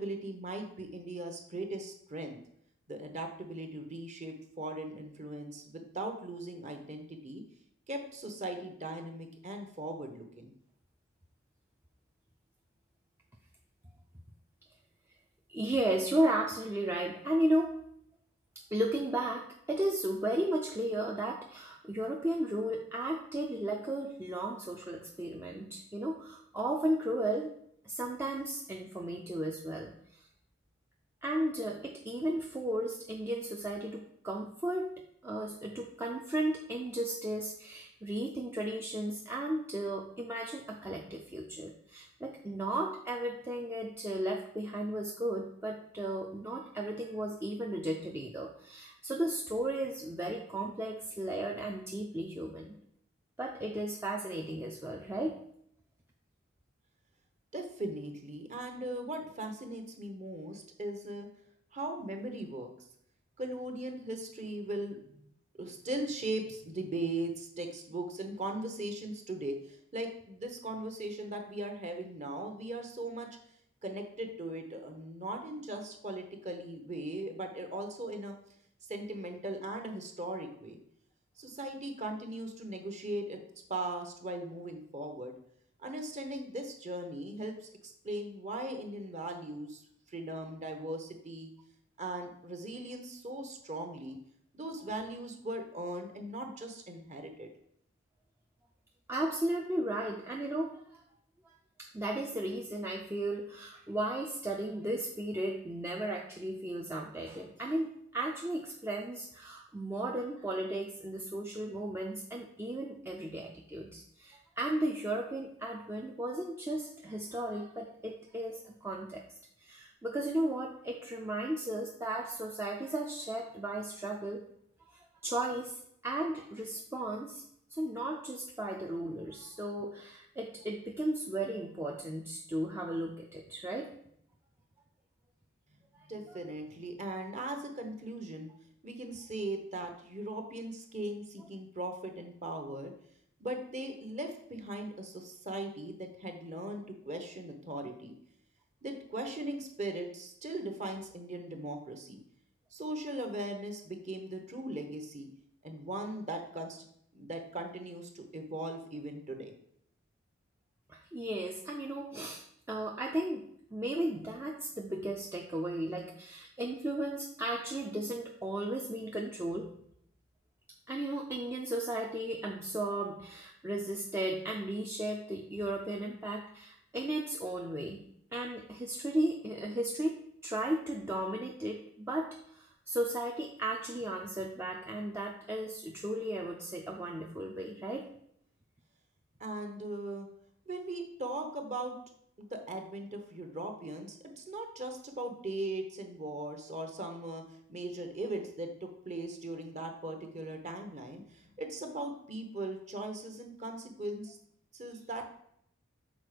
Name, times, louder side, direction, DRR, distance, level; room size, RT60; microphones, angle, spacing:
voice 1, 0.0-2.4 2.9-7.4 7.9-10.5 57.5-61.3 61.7-62.7 63.4-65.0 65.6-73.3 73.8-78.3 78.9-80.8 81.4-83.4 83.7-85.3 85.8-89.8 90.1-91.5 92.0-94.2 94.5-97.5 136.1-138.5 138.8-142.9 143.4-148.1 148.8-152.2 152.7-155.3 155.6-156.9 157.1-159.5 189.4-190.3 190.7-192.0 192.4-197.4 197.7-204.4 204.7-205.3, right 1 dB, 35° right, 4 dB, 0.9 m, -39 dB
voice 2, 15.5-17.8 18.6-27.5 27.8-30.2 31.2-52.8 53.4-55.4 99.1-101.0 101.8-119.2 119.6-124.5 124.9-127.4 127.7-133.9 136.3-136.4 160.9-169.7 170.9-178.0 178.3-188.1, right 1 dB, 10° right, -1 dB, 0.4 m, -35 dB
6.2 x 4.1 x 5.0 m, 0.71 s
head